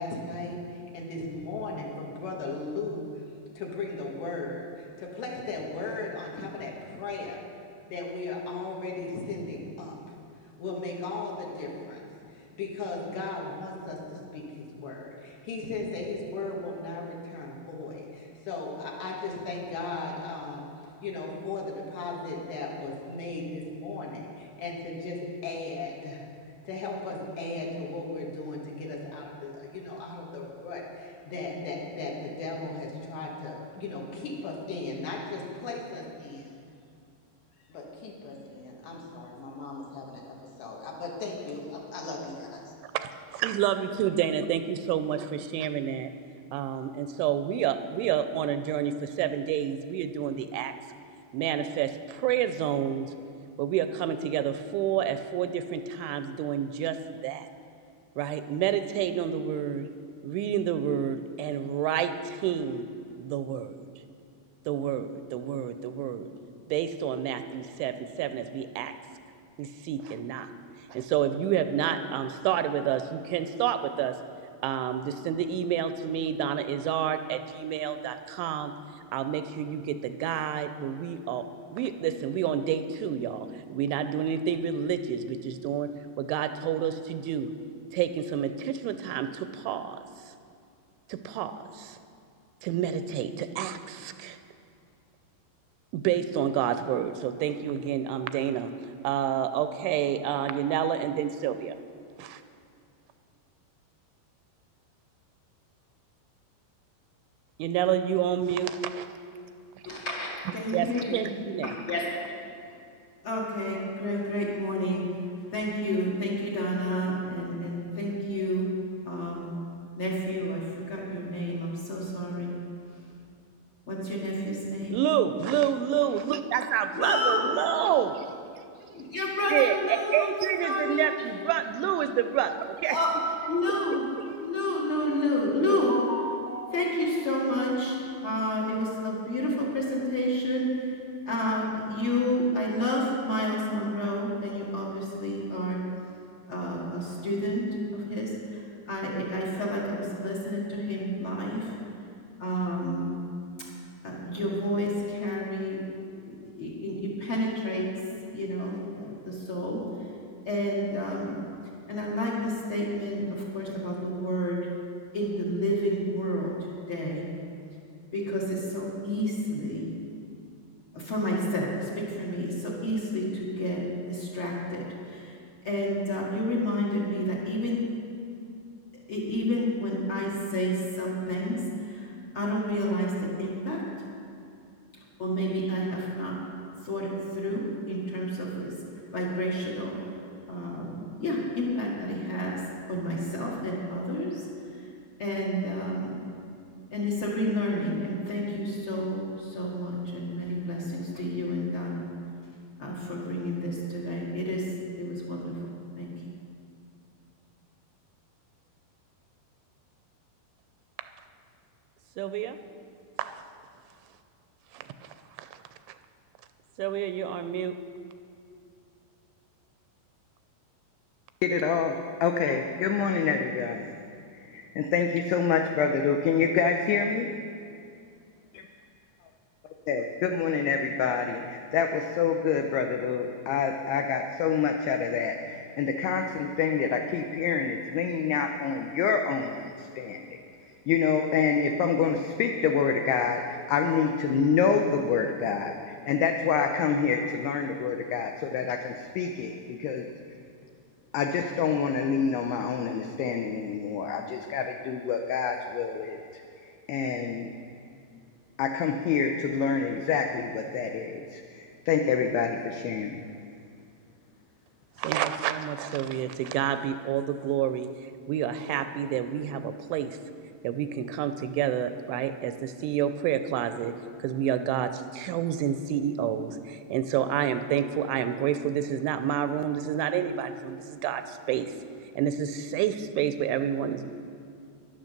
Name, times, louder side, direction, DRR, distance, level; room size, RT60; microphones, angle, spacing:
voice 1, 0.0-3.2 3.6-7.4 7.9-10.2 10.6-20.7 21.0-26.3 26.6-36.6 37.7-42.7, left 3 dB, 65° left, -1 dB, 3.7 m, -36 dB
voice 2, 43.0-46.1 46.5-50.7 51.3-53.1 53.6-57.0 57.2-57.5 58.2-59.9 60.2-62.9 63.2-63.8 64.7-66.3 66.7-68.9 69.6-70.5 70.9-74.1 74.6-78.7 79.1-81.5 81.7-87.5 87.9-90.0 91.1-92.0 92.6-94.4 95.9-98.7 99.0-101.8 102.2-102.4 107.6-109.1 110.7-111.8 124.9-128.2 129.5-133.0 212.2-212.6 213.2-213.3 214.7-215.5 216.8-217.8 265.0-267.9 268.3-270.2 270.6-281.7 282.2-284.1, right 10 dB, 85° right, 10 dB, 2.9 m, -29 dB
voice 3, 109.9-111.3 111.6-112.3 113.2-115.1 115.5-118.7 119.1-119.5 120.0-122.5 123.9-125.0 126.9-127.5 127.8-128.0 128.9-131.6 132.0-132.1 132.8-133.2 133.5-134.1 134.4-138.0 138.2-140.9 141.3-145.8 146.5-151.7 152.4-153.1 154.0-155.9 156.2-157.9 158.3-159.8 160.5-161.4 161.9-164.6 165.1-166.5 166.9-167.3 168.1-169.9 170.9-175.4 175.6-177.8 179.1-183.8 185.2-186.4 186.8-188.7 189.1-190.0 190.5-192.6 192.9-194.4 195.2-196.2 196.9-202.1 202.8-206.3, equal, 50° left, -4 dB, 1.6 m, -30 dB
voice 4, 221.4-223.9 224.4-227.3 228.5-228.7 229.9-240.2 240.9-250.1 251.1-256.4 256.9-257.5 258.6-263.2, left 6 dB, 85° left, 5 dB, 2.3 m, -27 dB
13.5 x 11.5 x 6.6 m, 2.5 s
omnidirectional pair, 5.4 m